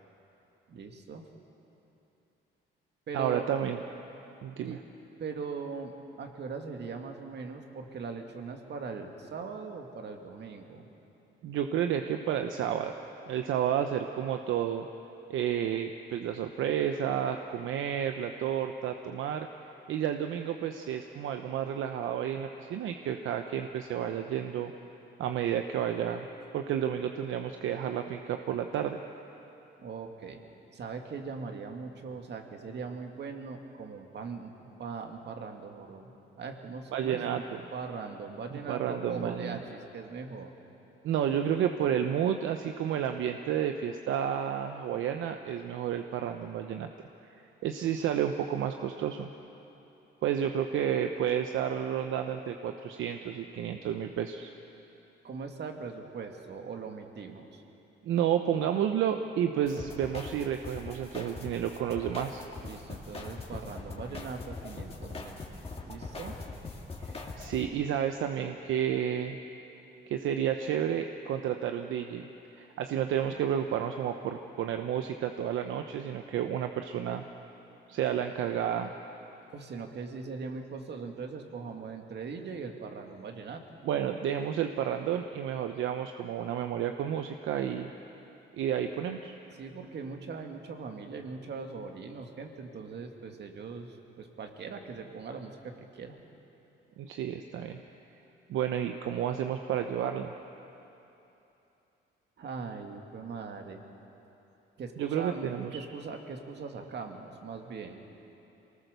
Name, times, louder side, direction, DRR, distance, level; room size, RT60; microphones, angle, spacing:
voice 1, 0.7-1.2 3.1-3.5 4.6-4.8 5.2-10.9 29.8-30.4 30.7-34.5 34.8-37.4 37.7-40.5 55.2-57.6 62.6-65.4 65.8-66.4 79.5-83.6 89.6-96.2 102.4-103.8 104.8-108.0, right 5 dB, 60° right, 4 dB, 2.3 m, -40 dB
voice 2, 3.1-3.8 4.4-4.8 11.4-13.0 13.3-14.9 15.3-19.5 19.9-24.7 25.2-26.3 26.5-29.0 36.9-37.6 38.7-39.6 41.0-46.9 47.2-47.3 47.6-49.3 50.2-54.5 58.0-62.4 67.0-69.4 70.1-72.3 72.5-77.2 77.9-78.9 83.8-87.9 88.5-89.3 97.0-97.8 98.5-100.4 105.0-105.8, right 9 dB, 80° right, 6 dB, 0.9 m, -31 dB
sound 1, 59.7-67.6, left 3 dB, 30° left, 2.8 m, -42 dB
24.5 x 19.0 x 6.8 m, 3.0 s
cardioid pair, 90°, 20 cm